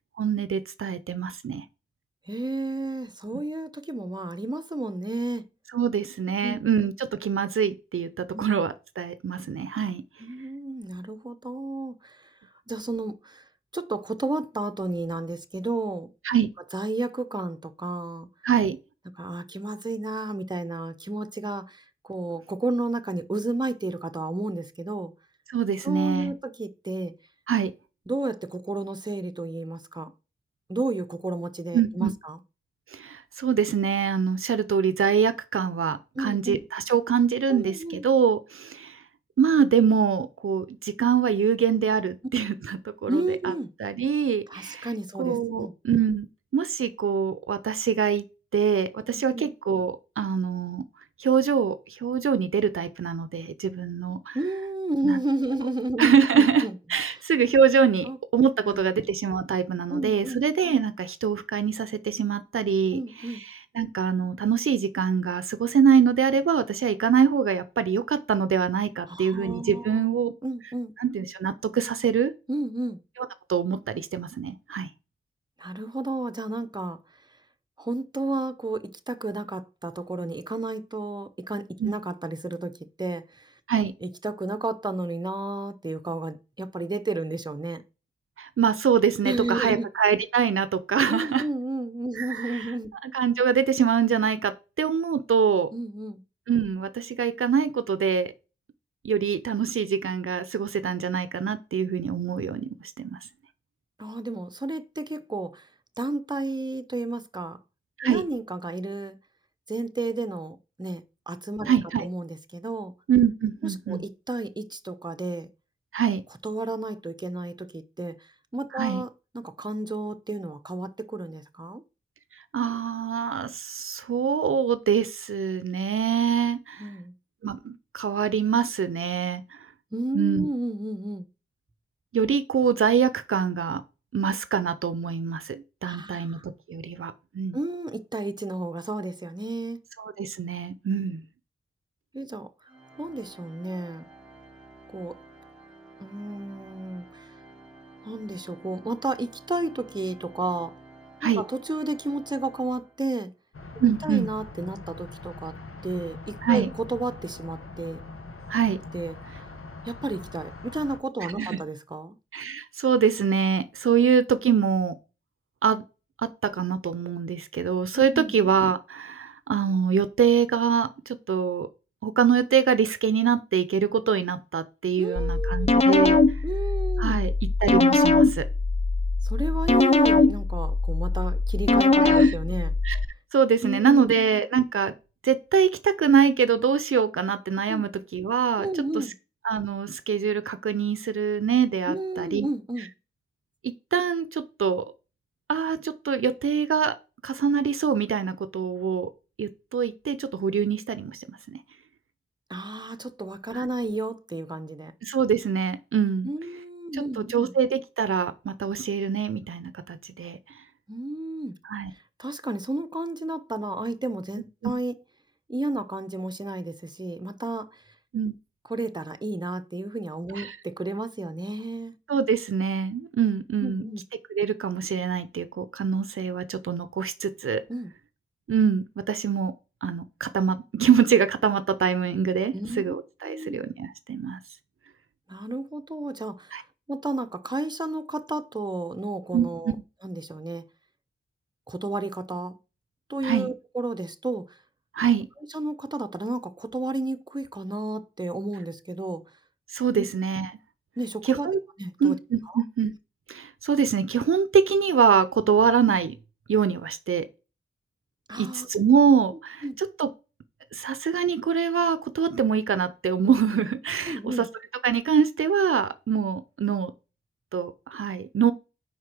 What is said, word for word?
本音で伝えてますね。へえ、そういう時も、まあ、ありますもんね。そうですね。うん。うん、ちょっと気まずいって言ったところは伝えますね。はい。うーん、なるほど。じゃ、その、ちょっと断った後になんですけど、はい。なんか罪悪感とか、はい。なんか、ああ、気まずいなみたいな気持ちが、こう、心の中に渦巻いているかとは思うんですけど、そうですそういうね。時って、はい。どうやって心の整理と言いますか、どういう心持ちでいうんうん。ますか？そうですね。あの、おっしゃる通り罪悪感は感うんうん。じ多少感じるんですけうんうん。ど、まあ、でも、こう、時間は有限であるって言ったとこうろであーん、ったり、確かにそうです。うん。こう、うん、もし、こう、私が行って、私はうん。結構、あの、表情表情に出るタイプなので、自分の、うーなんだろう。ん。うんうん。すぐ表情にそっ思ったことか。が出てしまうタイプなので、うんうん。それでなんか人を不快にさせてしまったり、うんうん。なんかあの楽しい時間が過ごせないのであれば、私は行かない方がやっぱり良かったのではないかっていう風に自ああ、分を、うんうん。何て言うんでしょう、納得させるうんうん。ようなことを思ったりしてますね。はい。なるほど。じゃあなんか、本当はこう行きたくなかったところに行かないといか行けうん。なかったりする時って、はい。行きたくなかったのになっていう顔がやっぱり出てるんでしょうね。ま、そうですね、とか早く帰りたいなとか、うんうんうん。あ、感情が出てしまうんじゃないかって思うと、うんうん。うん、私が行かないことで、より楽しい時間が過ごせたんじゃないかなっていう風に思うようにもしてますね。ああ、でもそれって結構団体と言いますか、はい。何人かがいる前提でのね、集まりかとはいはい。思うんですけど、うん、うんうもしこうんうん。いち対いちとかではい。断らないといけない時って、またはい。なんか感情っていうのは変わってくるんですか？ああ、そうですね。うん。ま、変わりますね。うーん、うん。うんうんうん。よりこう罪悪感が増すかなと思います。団体の時よりは。うん。うーん、いち対いちの方がそうですよね。そうですね。うん。え、じゃあ、なんでしょうね。こう、うーん、なんでしょう、こう、また行きたい時とか、なんかはい。途中で気持ちが変わって、行きたいうんうん。なってなった時とかって、一回はい。断ってしまって、はい。で、やっぱり行きたいみたいなことはなかったですか？そうですね。そういう時もああったかなと思うんですけど、そういううん。時は、あの、予定がちょっと他の予定がリスケになって行けることになったっていううような感じで、ーん、うーん。はい、行ったりもします。それはいい、なんかこうまた切り替え方ですよね。そうですね。なのうん。で、なんか絶対行きたくないけどどうしようかなってうん。悩む時は、ちょっと、うんうん。すあの、スケジュール確認するねであったうーん、り、うんうん。一旦ちょっと、ああ、ちょっと予定が重なりそうみたいなことを言っといて、ちょっと保留にしたりもしてますね。ああ、ちょっとわからないよっていう感じで。そうですね。ううーん。ん、ちょっと調うんうん。整できたらまた教えるねみたいな形で、うーん。はい。確かにその感じだったら、相手も絶うんうん。対嫌な感じもしないですし、またうん。来れたらいいなっていう風には思ってくれますよね。そうですね。うんううんん。うん。来てくれるかもしれないっていう、こう可能性はちょっと残しつつ、うん。うん、私もあの、固ま気持ちが固まったタイミングうーですぐお伝えするよん。うにはしています。なるほど。じゃあ、またなんか会社の方とのこうんうん。の、なんでしょうね、断り方というとはい。ころですと、はい。会社の方だったらなんか断りにくいかなって思うんですけど、そうでうん、すね。ね、職場基本ではね、どうですうんうんか？うんうん。そうですね、基本的には断らないようにはしていつああ、つも、うんうん。ちょっとさすがにこれは断ってもいいかなって思うお誘いうんうん。とかに関しては、もうノーと、はい、ノ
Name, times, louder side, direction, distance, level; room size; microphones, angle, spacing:
voice 1, 0.2-1.6 5.7-10.0 16.3-16.5 18.4-18.8 25.5-26.3 27.5-27.7 31.7-32.1 32.9-39.0 39.4-43.5 43.8-44.9 45.2-46.3 46.5-48.2 48.5-50.8 51.2-54.4 55.0-55.2 56.0-70.3 71.0-72.3 73.5-74.9 81.8-81.9 83.7-83.9 88.4-91.4 92.2-92.7 93.0-95.7 96.5-98.3 99.0-103.2 108.0-108.2 111.7-112.1 113.1-114.0 115.9-116.2 118.7-119.0 122.5-126.9 127.4-129.4 130.1-130.5 132.1-133.8 134.1-137.6 140.0-141.2 151.2-151.4 153.8-154.3 156.4-156.7 158.5-158.8 161.2-161.6 162.3-165.0 165.6-165.8 166.2-171.7 172.0-176.2 177.0-177.3 177.6-178.5 182.0-182.3 182.8-183.0 183.3-184.9 185.2-189.0 189.4-192.5 193.6-194.9 195.5-196.9 197.2-199.1 199.4-201.6 203.5-203.6 205.0-206.3 206.9-210.4 211.6-211.9 214.6-214.7 218.1-218.3 220.3-220.6 222.1-223.8 224.4-227.6 228.5-229.5 229.8-234.4 236.5-236.6 239.3-239.5 243.2-243.5 244.9-245.3 249.7-250.5 251.2-251.6 252.0-252.9 253.3-256.2 256.5-257.3 258.4-260.1 260.7-264.5 264.8-266.9 267.5-268.5, right 7 dB, 80° right, 0.5 m, -24 dB
voice 2, 2.3-5.5 6.4-6.6 8.3-8.5 10.2-12.3 12.7-13.4 13.7-16.1 16.7-18.3 19.2-25.1 25.8-27.1 28.1-30.1 30.7-32.4 36.2-36.6 37.5-38.0 43.1-43.7 44.5-45.7 49.1-49.5 54.3-56.7 58.0-58.2 58.6-59.0 59.9-60.5 62.9-63.4 69.1-70.0 70.3-70.9 72.5-73.0 75.6-77.0 77.8-82.7 83.0-83.5 84.0-87.8 89.2-89.9 91.1-93.0 95.7-96.2 104.0-105.7 106.0-107.6 108.0-109.2 109.7-112.9 113.6-115.5 116.4-118.3 118.5-121.8 126.8-127.1 129.9-131.3 135.8-136.4 137.5-139.8 142.1-142.5 143.0-144.1 144.9-145.2 146.0-147.4 148.0-150.7 151.2-153.3 154.0-155.6 155.8-158.0 158.9-159.2 159.8-162.2 167.9-168.4 175.0-175.7 176.4-177.2 179.2-182.7 183.6-184.1 187.7-187.8 188.6-189.1 191.9-192.9 202.5-204.9 206.2-207.5 210.9-211.6 211.9-214.9 215.5-217.9 218.7-222.0 223.6-224.0 227.7-227.9 232.5-232.9 233.2-233.6 235.3-236.6 236.9-239.8 240.0-240.6 241.7-242.6 243.1-244.6 245.5-249.2 251.0-251.5 251.8-252.2 252.5-252.6 258.3-258.7 259.6-259.8 264.1-264.5, right 2 dB, 20° right, 0.8 m, -32 dB
Organ, 142.7-153.3, right 2 dB, 5° right, 3.0 m, -51 dB
sound 1, 153.5-161.0, left 3 dB, 85° left, 1.2 m, -42 dB
sound 2, 175.2-183.0, left 3 dB, 30° left, 0.6 m, -21 dB
5.2 x 4.7 x 5.9 m
cardioid pair, 50°, 21 cm